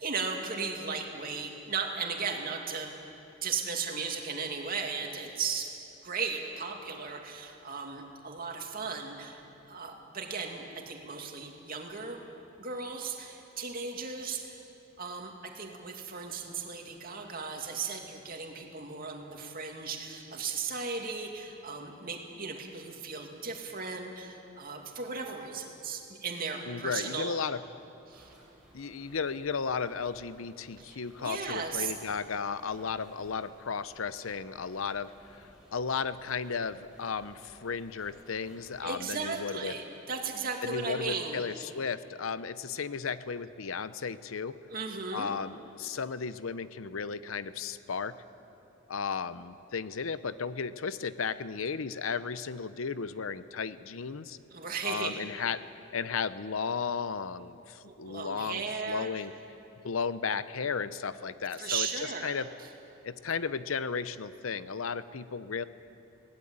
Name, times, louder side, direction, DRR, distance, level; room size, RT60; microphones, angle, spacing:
voice 1, 0.0-3.0 3.4-5.7 6.0-12.2 12.6-14.6 15.0-27.4 28.1-28.3 30.8-31.9 38.8-41.4 44.7-45.3 54.5-55.2 57.8-59.3 61.6-62.4, right 5 dB, 45° right, 2 dB, 2.5 m, -36 dB
voice 2, 26.7-27.6 28.7-35.4 35.7-39.7 40.6-44.6 45.1-48.1 48.9-54.4 54.8-55.6 55.9-59.3 59.8-61.9 62.2-62.5 63.0-65.6, left 5 dB, 90° left, 14 dB, 0.7 m, -34 dB
Rustle of rough fabric, 28.1-38.9, equal, ahead, 7.7 m, -58 dB
22.0 x 17.5 x 8.8 m, 2.8 s
head